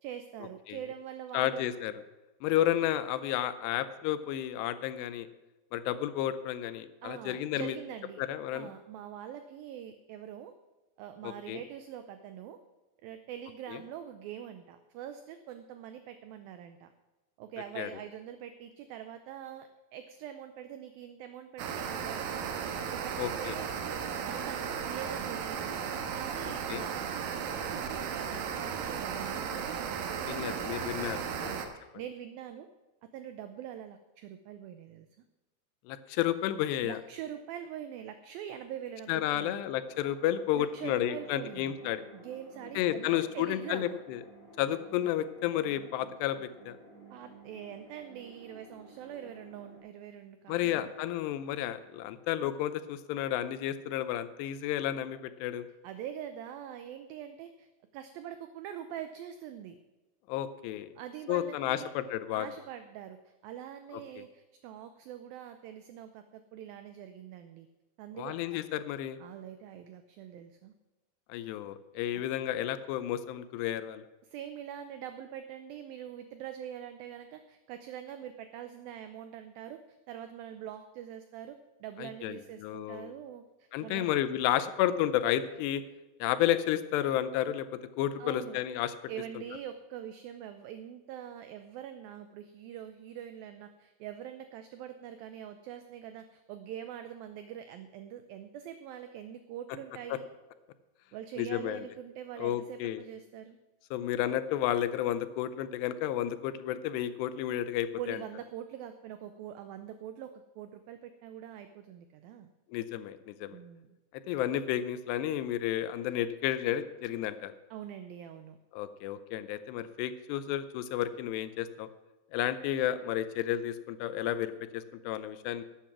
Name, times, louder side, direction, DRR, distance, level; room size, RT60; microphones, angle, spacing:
voice 1, 0.0-1.7 7.0-8.2 8.5-10.5 11.0-12.6 13.0-16.9 17.4-22.6 22.9-25.8 26.1-31.0 31.5-32.7 33.0-35.1 36.8-39.7 40.5-41.7 42.1-44.0 47.1-50.9 55.8-57.7 57.9-59.8 61.0-61.9 62.3-67.7 68.0-68.6 69.2-70.7 72.1-72.2 74.2-79.8 80.1-84.1 88.2-88.6 89.1-100.3 101.1-103.6 108.0-112.5 113.5-114.0 117.7-118.6, right 10 dB, 90° right, 9 dB, 2.0 m, -44 dB
voice 2, 1.3-1.9 2.4-5.3 5.7-7.8 8.2-8.7 11.2-11.6 13.7-13.8 17.8-17.9 23.2-23.6 26.7-26.8 30.3-31.5 35.9-37.0 39.1-42.0 42.8-44.2 44.6-46.8 50.5-55.7 60.3-60.9 61.3-62.5 63.9-64.2 68.2-69.2 71.3-74.0 82.0-83.1 83.7-85.8 86.2-87.7 88.0-88.9 100.1-100.2 101.4-101.8 102.4-103.0 103.9-108.2 112.7-113.6 114.3-117.5 118.7-121.9 122.3-125.6, left 12 dB, 80° left, 13 dB, 2.7 m, -32 dB
sound 1, 21.6-31.7, right 7 dB, 70° right, 2.5 m, -35 dB
sound 2, 39.8-49.8, right 2 dB, 10° right, 3.4 m, -53 dB
12.0 x 8.9 x 6.0 m, 1.1 s
omnidirectional pair, 4.9 m